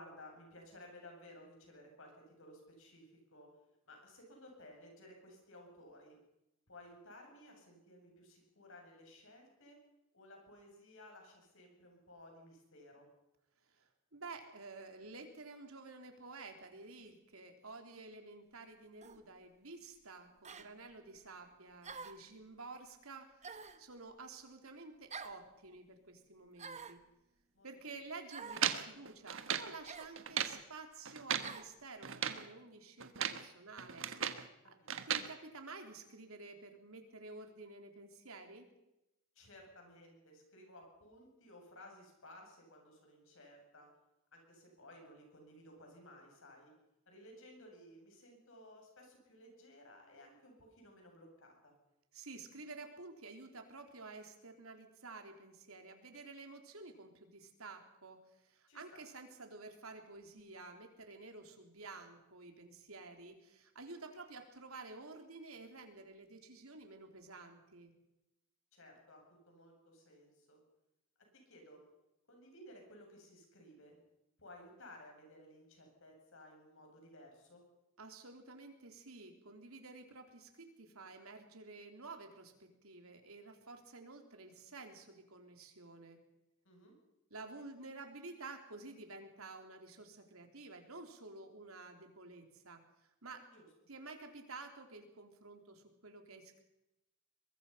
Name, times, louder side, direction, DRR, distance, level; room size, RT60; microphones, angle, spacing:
voice 1, 0.0-3.5 3.9-6.2 6.7-9.8 10.1-13.1 27.5-27.9 34.8-35.0 39.3-43.9 44.3-46.7 47.1-51.7 58.7-59.0 68.7-70.6 71.5-71.8 72.3-74.0 74.4-77.6 86.6-86.9 93.5-93.7, left 1 dB, 65° left, 2 dB, 8.0 m, -57 dB
voice 2, 13.7-27.0 27.6-34.1 34.6-34.8 35.1-38.7 52.1-67.9 78.0-86.2 87.3-93.5 93.9-96.6, right 3 dB, 85° right, 5 dB, 3.5 m, -51 dB
sound 1, 19.0-19.2 20.4-20.7 21.8-22.3 23.4-23.8 25.1-25.4 26.6-27.0 28.3-28.7 29.8-30.1 31.4-31.7, right 5 dB, 35° right, 1.2 m, -48 dB
sound 2, 28.6-29.7 30.2-30.6 31.1-31.5 32.0-32.5 33.0-33.5 33.8-34.5 34.9-35.3, right 8 dB, 65° right, 1.4 m, -37 dB
23.0 x 22.0 x 5.7 m, 0.90 s
head